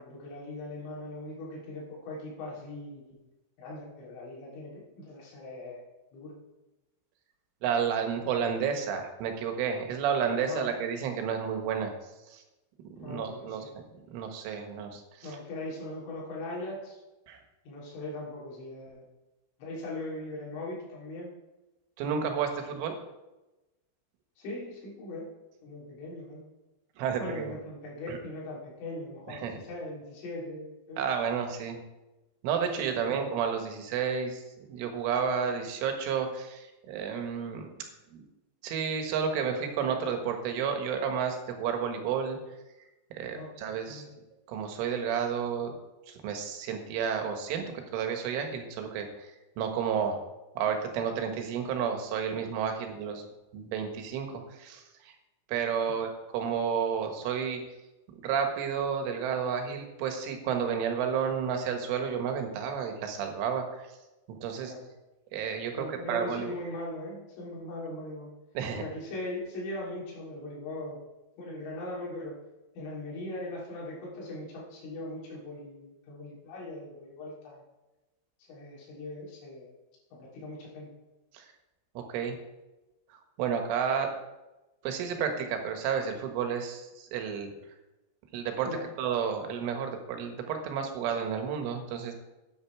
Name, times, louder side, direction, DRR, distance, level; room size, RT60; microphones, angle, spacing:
voice 1, 0.0-3.2 3.6-5.8 6.1-6.4 10.4-10.7 13.0-13.7 15.2-17.0 17.6-19.0 19.6-21.3 24.4-25.3 25.6-26.5 27.2-31.0 32.9-33.1 43.3-43.5 43.9-44.1 55.8-56.0 64.6-64.9 65.7-68.3 68.7-71.0 71.4-72.3 72.8-77.6 78.5-79.7 80.1-80.9 88.6-88.9, left 1 dB, 85° left, -5 dB, 6.0 m, -40 dB
voice 2, 7.6-11.9 12.3-12.4 12.9-13.6 14.1-15.0 17.3-17.4 22.0-22.9 27.0-27.5 28.1-28.2 29.3-29.5 31.0-31.8 32.4-34.4 34.7-37.7 38.1-38.2 38.6-42.4 43.1-44.0 44.5-45.7 46.1-49.3 49.6-50.2 50.6-53.2 53.5-54.8 55.5-57.6 58.2-63.9 64.3-64.7 65.3-66.5 68.6-68.8 81.3-81.5 82.0-82.4 83.4-84.1 84.8-87.5 88.3-88.7 89.0-92.1, right 7 dB, 85° right, 4 dB, 3.8 m, -31 dB
10.0 x 9.5 x 4.7 m, 1.0 s
omnidirectional pair, 5.5 m